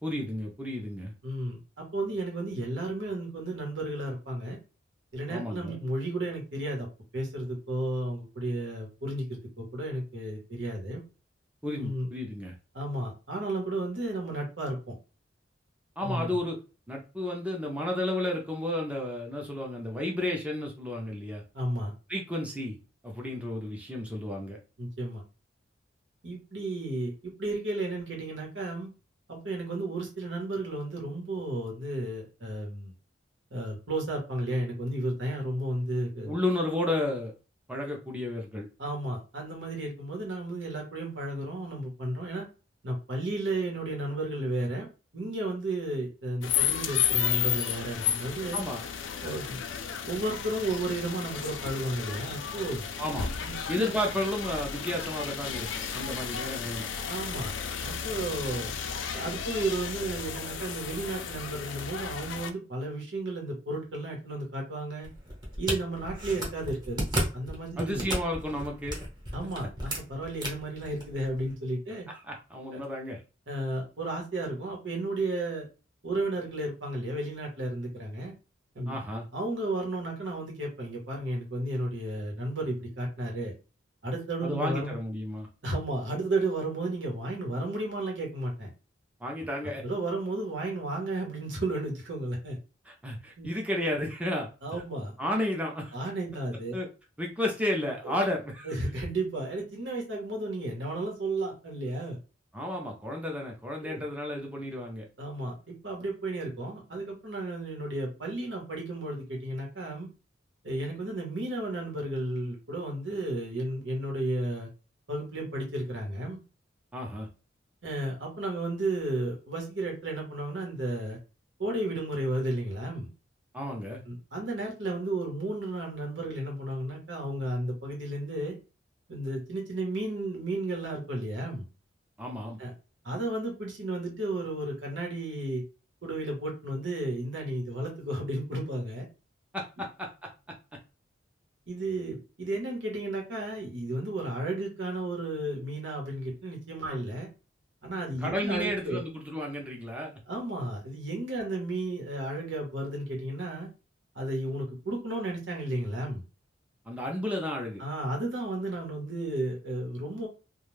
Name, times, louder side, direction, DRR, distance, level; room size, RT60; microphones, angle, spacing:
voice 1, 0.0-1.1 5.3-5.8 11.6-12.5 16.0-16.6 16.9-21.4 22.1-22.8 23.0-24.6 36.3-37.3 37.7-38.7 48.5-48.8 53.0-53.3 53.7-55.7 55.9-56.9 67.8-69.0 72.1-73.2 78.9-79.3 84.4-85.5 89.2-89.8 92.9-94.5 95.2-95.9 96.7-96.9 97.2-98.7 102.5-105.1 116.9-117.3 123.5-124.0 132.2-132.6 139.5-140.1 148.2-150.1 156.9-157.8, left 1 dB, 5° right, 0 dB, 0.5 m, -32 dB
voice 2, 1.2-4.6 5.1-6.9 7.1-11.0 11.8-12.1 12.7-14.9 16.0-16.4 21.5-21.9 24.8-25.2 26.2-27.1 27.4-28.9 29.3-32.9 33.5-36.4 38.8-42.4 42.8-44.9 45.1-48.6 49.2-49.6 50.1-52.8 53.4-54.0 57.1-57.5 57.8-58.7 59.1-65.1 65.6-67.0 67.3-68.1 69.3-72.1 72.7-72.8 73.5-75.7 76.0-78.3 78.7-79.0 79.3-83.5 84.0-85.0 85.6-88.7 89.4-89.5 89.8-92.6 93.4-93.5 94.6-95.1 95.9-96.8 98.0-98.2 98.6-102.2 103.8-104.0 105.2-110.1 110.6-114.7 115.1-116.4 117.8-121.2 121.6-123.1 124.1-128.5 129.1-131.7 132.6-132.7 133.0-135.6 136.0-139.1 141.7-147.3 147.8-149.0 150.3-153.7 154.1-156.2 157.8-160.3, right 1 dB, 80° right, 0 dB, 1.1 m, -33 dB
sound 1, 46.4-62.5, left 8 dB, 80° left, 0.4 m, -33 dB
sound 2, 65.0-71.5, equal, 25° right, 0.9 m, -35 dB
2.4 x 2.2 x 3.1 m, 0.32 s
head